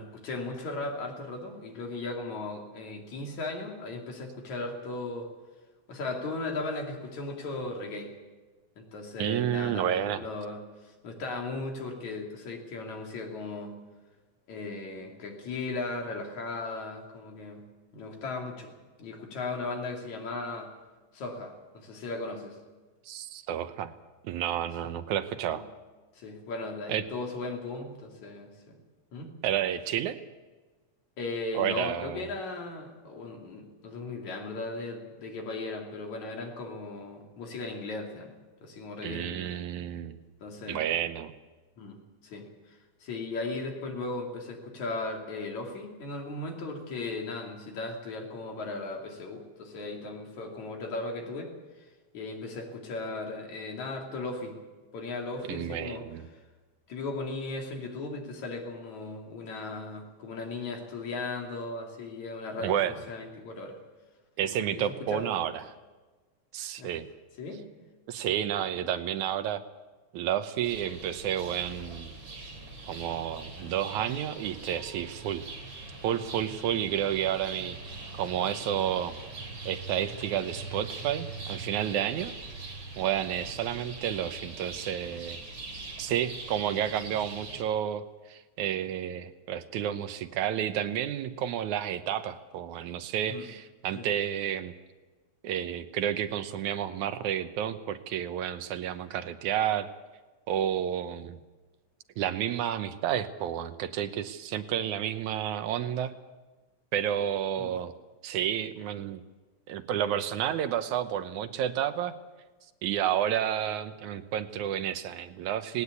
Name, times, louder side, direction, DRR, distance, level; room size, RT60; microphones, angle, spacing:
voice 1, 0.0-5.3 5.9-8.1 8.8-13.8 14.5-17.6 17.9-18.7 19.0-20.7 21.1-22.6 24.8-24.9 25.5-25.6 26.1-28.8 29.1-29.3 31.2-38.3 38.6-39.5 40.4-40.8 41.8-42.0 42.2-42.4 43.0-51.5 52.1-54.6 54.9-56.0 56.9-63.8 64.5-65.5 66.8-66.9 67.4-67.7 76.7-76.8 93.3-93.5 93.9-94.1 107.6-107.7, left 2 dB, 70° left, 2 dB, 4.0 m, -37 dB
voice 2, 9.2-10.2 23.1-23.9 24.2-25.6 26.9-27.0 29.4-30.2 31.5-32.3 39.0-40.2 40.7-41.3 55.5-56.3 62.6-62.9 64.4-65.6 66.5-67.1 68.1-69.6 70.1-72.1 72.9-75.4 76.0-79.2 79.7-82.3 83.0-85.4 86.0-94.7 95.4-99.9 100.5-101.4 102.2-106.2 106.9-107.9 108.2-109.2 109.7-112.1 112.8-115.8, right 10 dB, 80° right, 10 dB, 2.3 m, -31 dB
sound 1, 70.6-87.6, right 3 dB, 40° right, 3.6 m, -42 dB
19.0 x 18.0 x 8.4 m, 1.3 s
omnidirectional pair, 3.4 m